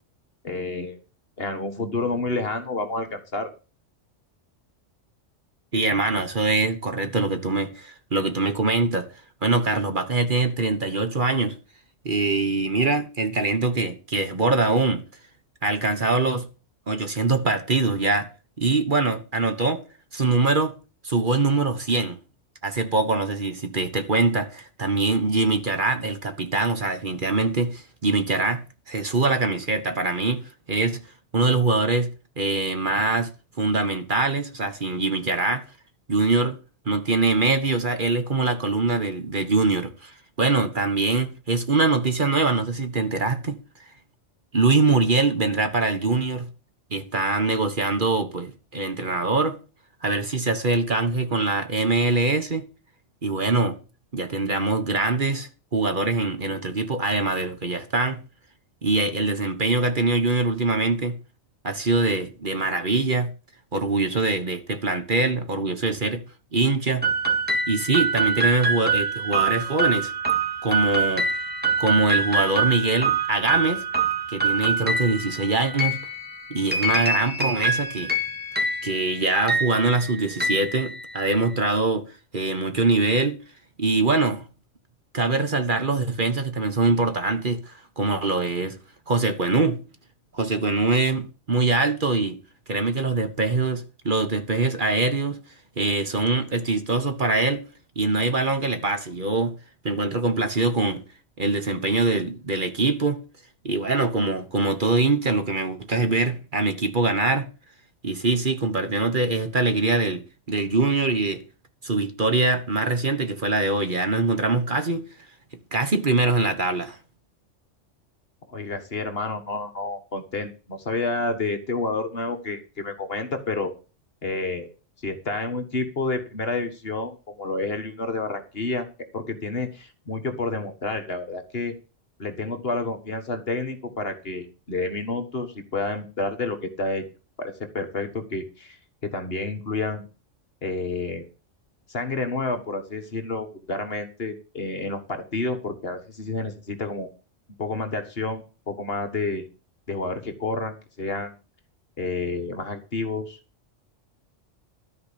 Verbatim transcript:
eh, en algún futuro no muy lejano vamos a alcanzar. Sí, hermano, eso es correcto lo que tú me, lo que tú me comentas. Bueno, Carlos Vaca ya tiene treinta y ocho años y mira el talento que, que desborda aún. Ha alcanzado los ochocientos partidos ya y bueno, anotó su número, su gol número cien. Hace poco, no sé si, si te diste cuenta, también Jimmy Chará, el capitán, o sea, definitivamente Jimmy Chará se suda la camiseta. Para mí es uno de los jugadores eh, más fundamentales, o sea, sin Jimmy Chará, Junior no tiene medio, o sea, él es como la columna del de Junior. Bueno, también es una noticia nueva, no sé si te enteraste. Luis Muriel vendrá para el Junior. Están negociando, pues, el entrenador, a ver si se hace el canje con la M L S. Y bueno, ya tendremos grandes jugadores en, en nuestro equipo, además de los que ya están. Y eh, el desempeño que ha tenido Junior últimamente ha sido de, de maravilla. Orgulloso de, de este plantel, orgulloso de ser hincha. Y sí, también tenemos jugado- este, jugadores jóvenes, como, como el jugador Miguel Agames, que tiene creo que dieciséis años, y es una gran promesa que, que ya jugando en la sub diecisiete ha demostrado eh, mucho nivel. Y bueno, cabe resaltar los defensas que también son importantes, como lo es José Cuenú. José Cuenú es muy alto y créeme que los despejes, los despejes aéreos eh, son exitosos para él y no hay balón que le pase. Yo me encuentro complacido con el desempeño del, del equipo y bueno, como, como todo hincha, lo que me gusta es ver a mi equipo ganar y sí, sí, compartiéndote esta alegría del, del Junior y de su victoria más reciente que fue la de hoy. Ya nos encontramos casi, casi primeros en la tabla. Oiga, sí, hermano, no, no, no, contento. No sabía de este jugador nuevo que, que me comenta, pero eh, si está en un equipo de primera división, como lo es el Junior de Barranquilla, es porque tiene mucho por demostrar. Y la verdad es que le tengo toda la confianza al técnico para que le dé minutos y pueda demostrar de lo que está hecho. Parece perfecto que, que también incluyan eh, sangre nueva, por así decirlo, vulgarmente, eh, en los partidos, porque a veces sí se necesita como un poco más de acción, un poco más de, de jugadores que corran, que sean eh, más activos.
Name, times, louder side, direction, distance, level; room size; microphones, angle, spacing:
voice 1, 0.4-1.0 1.4-3.5 118.5-123.7 124.2-124.7 125.0-128.9 129.1-131.7 132.2-137.0 137.4-138.8 139.0-140.1 140.6-141.2 141.9-147.1 147.6-149.5 149.9-151.4 152.0-153.4, left 3 dB, 50° left, 1.7 m, -29 dB
voice 2, 5.7-9.1 9.4-11.5 12.0-15.0 15.6-16.5 16.9-18.3 18.6-19.8 20.1-20.7 21.0-22.2 22.6-30.4 30.7-31.0 31.3-33.3 33.6-35.6 36.1-36.6 36.8-43.6 44.5-46.5 46.9-49.5 50.0-52.6 53.2-53.8 54.1-58.2 58.8-61.2 61.6-63.3 63.7-66.2 66.5-67.1 67.7-70.1 70.6-71.3 71.8-73.8 74.3-76.0 76.5-78.1 78.8-82.1 82.3-83.3 83.8-84.4 85.1-88.8 89.1-89.8 90.3-92.4 92.7-95.4 95.8-97.6 97.9-99.5 99.8-101.0 101.4-103.2 103.6-107.5 108.0-110.2 110.5-111.4 111.8-115.0 115.7-117.0, right 3 dB, 40° right, 1.4 m, -23 dB
sound 1, 67.0-81.5, right 3 dB, 10° right, 2.0 m, -25 dB
13.5 x 4.9 x 8.6 m
omnidirectional pair, 1.3 m